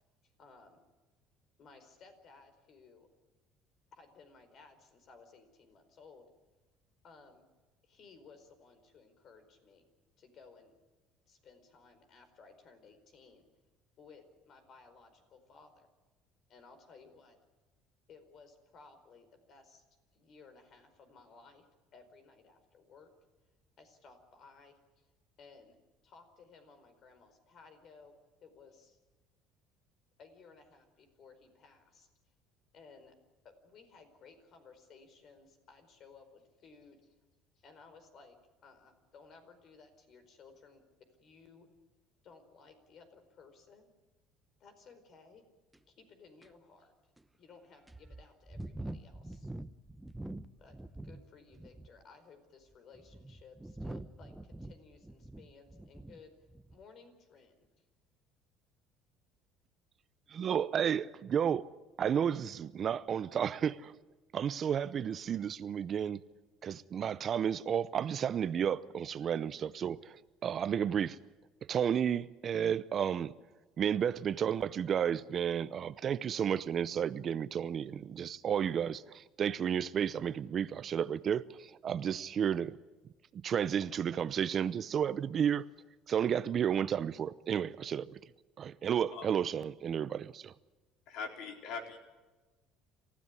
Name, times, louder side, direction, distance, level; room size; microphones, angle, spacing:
voice 1, 0.2-0.8 1.6-3.1 3.9-6.2 7.0-7.5 7.8-9.8 10.2-10.7 11.3-13.4 14.0-15.9 16.5-17.4 18.1-19.8 20.1-21.7 21.9-23.1 23.8-25.1 25.4-25.8 26.0-29.0 30.2-32.1 32.7-33.2 33.4-37.1 37.5-38.4 38.6-40.8 41.2-41.7 42.2-43.9 44.6-45.4 45.9-46.9 47.4-49.5 50.6-50.8 51.0-56.3 56.7-57.6, left 4 dB, 50° left, 4.7 m, -58 dB
sound 1, 45.7-45.8 46.4-46.5 47.2-47.3 47.9-51.2 51.5-52.0 52.7-56.2 56.5-56.8, right 1 dB, 5° right, 0.8 m, -45 dB
voice 2, 60.3-61.7 62.0-63.9 64.3-66.2 66.6-70.1 70.4-71.2 71.7-73.3 73.8-82.8 83.3-85.6 86.1-88.1 88.6-90.5, right 8 dB, 40° right, 0.7 m, -32 dB
voice 3, 91.1-92.0, left 5 dB, 65° left, 4.2 m, -41 dB
27.0 x 15.5 x 9.8 m
cardioid pair, 125°, 0 cm